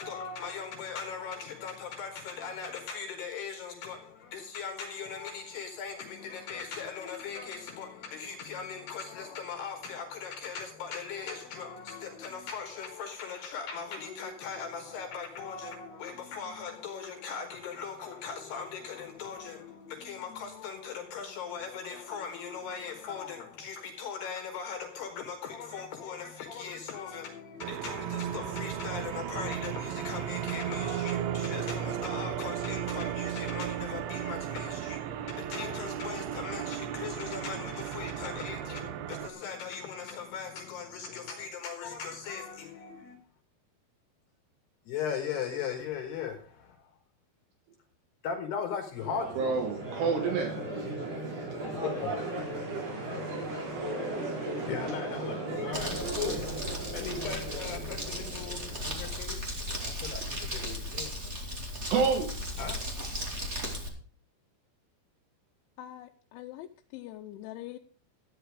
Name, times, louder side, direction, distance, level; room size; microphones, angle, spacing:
voice 1, 0.0-43.2 44.8-47.0 48.2-49.5 51.7-52.1 54.7-56.5 56.9-59.5 59.7-61.2 62.6-62.8, left 6 dB, 70° left, 3.2 m, -39 dB
sound 1, 27.6-39.3, right 10 dB, 90° right, 3.5 m, -35 dB
Crowd, 49.0-59.1, right 1 dB, 35° right, 4.2 m, -36 dB
voice 2, 49.4-50.6 52.5-54.9 61.9-62.4, right 5 dB, 70° right, 3.4 m, -31 dB
Crumpling crinkling, 55.7-63.9, equal, 20° right, 2.3 m, -36 dB
voice 3, 65.8-67.8, left 14 dB, 90° left, 3.2 m, -43 dB
13.5 x 10.0 x 4.8 m
omnidirectional pair, 5.3 m